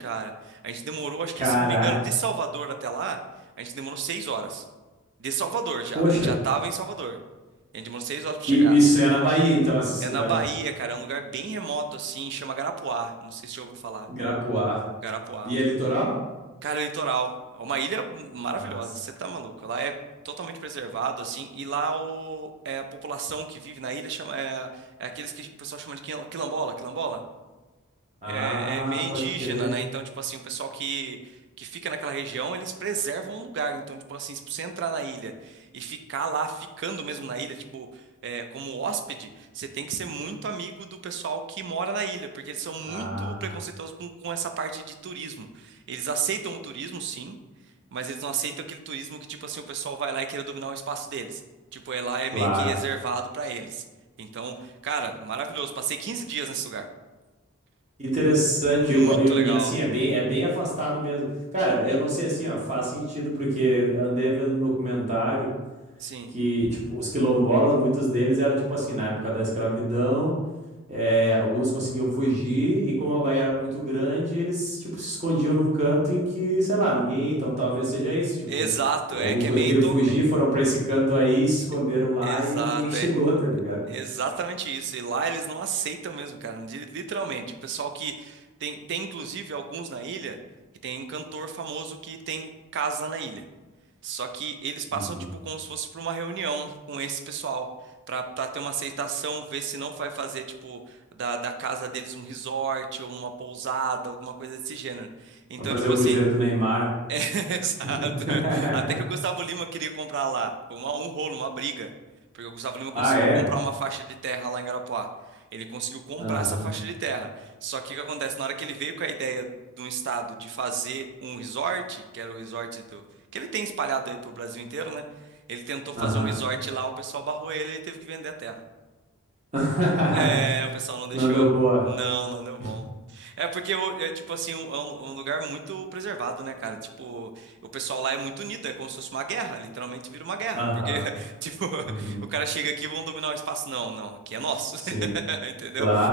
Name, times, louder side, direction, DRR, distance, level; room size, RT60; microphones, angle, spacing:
voice 1, 0.0-3.2 3.6-4.7 5.2-7.2 7.7-8.8 10.0-14.1 15.0-15.5 16.6-20.0 20.2-27.2 28.3-47.4 47.9-51.4 51.7-53.8 54.2-56.9 58.7-59.8 66.0-66.3 78.5-80.1 82.2-83.1 83.9-90.4 90.8-93.4 94.0-97.7 98.1-106.2 107.1-111.9 112.3-119.5 119.8-123.0 123.3-125.0 125.5-128.6 130.1-131.5 131.9-146.1, right 5 dB, 55° right, 7 dB, 0.3 m, -32 dB
voice 2, 1.4-1.9 5.9-6.3 8.5-10.3 14.1-14.8 15.5-16.1 18.6-18.8 28.2-29.7 42.8-43.5 52.3-52.7 58.0-61.2 61.5-65.5 66.3-70.3 70.9-78.7 79.1-83.8 105.6-106.9 108.3-109.0 112.9-113.5 116.2-116.7 125.9-126.3 129.5-130.4 131.1-131.8 140.5-141.0 141.8-142.2 144.9-145.1 145.8-146.1, right 1 dB, 30° right, -4 dB, 1.0 m, -24 dB
3.0 x 2.8 x 4.1 m, 1.2 s
head